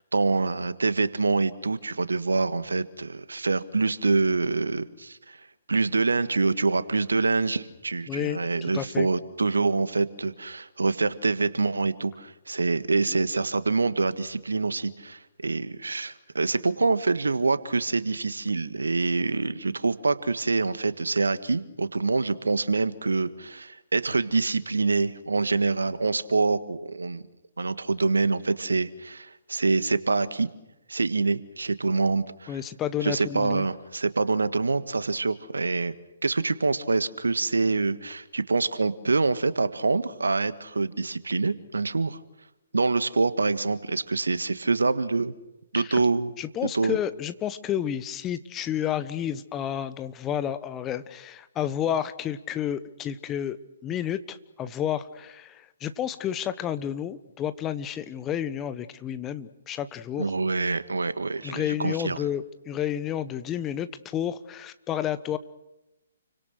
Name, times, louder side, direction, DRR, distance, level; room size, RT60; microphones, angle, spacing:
voice 1, 0.0-5.4 5.7-27.2 27.6-30.5 30.9-32.6 33.0-35.9 36.2-42.2 42.7-45.3 45.7-46.3 46.7-47.0 60.2-62.2, right 3 dB, 80° right, 12 dB, 1.6 m, -26 dB
voice 2, 8.1-9.1 32.5-33.7 45.7-46.0 46.4-53.6 53.8-60.3 61.4-65.4, left 10 dB, 20° left, 12 dB, 1.1 m, -31 dB
29.5 x 24.5 x 6.5 m, 0.96 s
figure-of-eight pair, 135°, 0 cm